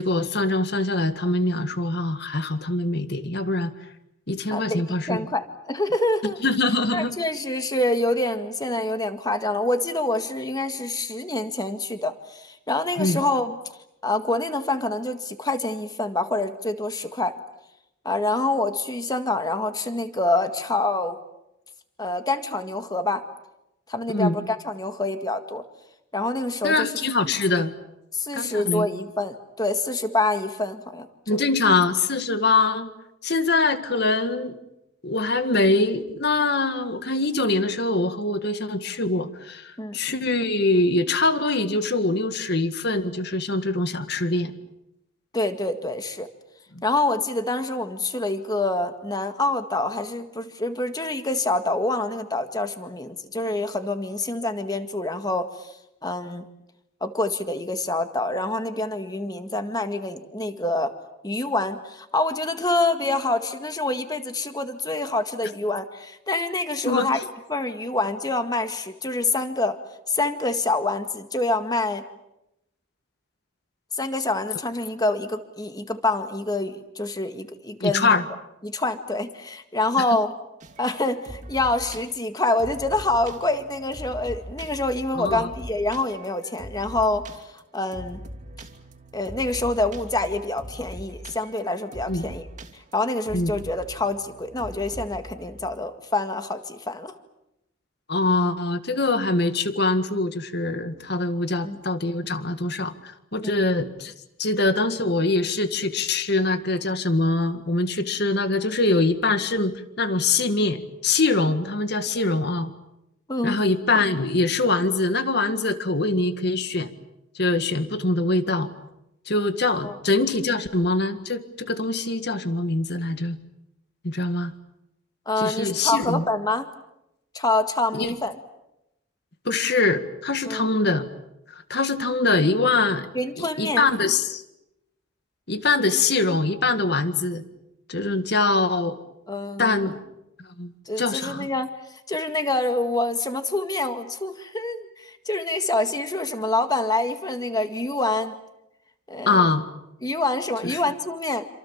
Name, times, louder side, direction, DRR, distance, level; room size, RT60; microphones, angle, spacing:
voice 1, 0.0-3.7 4.3-5.3 6.4-7.1 13.0-13.2 24.1-24.4 26.6-27.7 28.3-28.9 31.3-32.9 33.2-34.6 35.0-44.5 46.7-46.8 66.8-67.1 77.8-78.2 85.2-85.5 92.1-92.3 93.3-93.5 98.1-104.1 104.4-112.7 113.4-116.9 117.4-118.7 119.3-123.4 124.0-124.5 125.4-126.2 127.9-128.1 129.5-131.1 131.7-133.1 133.4-134.4 135.5-137.4 137.9-139.0 139.6-140.0 140.4-140.7 141.0-141.5 149.3-149.6 150.6-150.8, left 3 dB, 55° left, 10 dB, 1.9 m, -23 dB
voice 2, 4.5-6.4 6.9-13.6 14.0-17.3 18.1-21.2 22.0-23.2 23.9-25.6 26.1-26.9 27.6-27.7 28.1-31.4 39.8-40.0 45.3-46.3 46.8-55.8 56.0-56.5 57.0-60.9 61.2-69.8 70.1-72.0 74.0-78.2 78.6-80.3 80.8-88.2 89.1-92.4 92.7-97.1 101.6-101.8 103.4-103.6 113.3-113.6 119.8-120.0 125.3-126.7 127.3-128.4 130.5-130.6 133.1-133.9 139.3-139.9 140.9-148.4 149.1-149.5 150.0-151.5, left 2 dB, 20° left, 8 dB, 1.9 m, -26 dB
sound 1, 80.6-95.9, right 1 dB, 40° right, 2.9 m, -41 dB
28.0 x 26.5 x 7.3 m, 0.88 s
head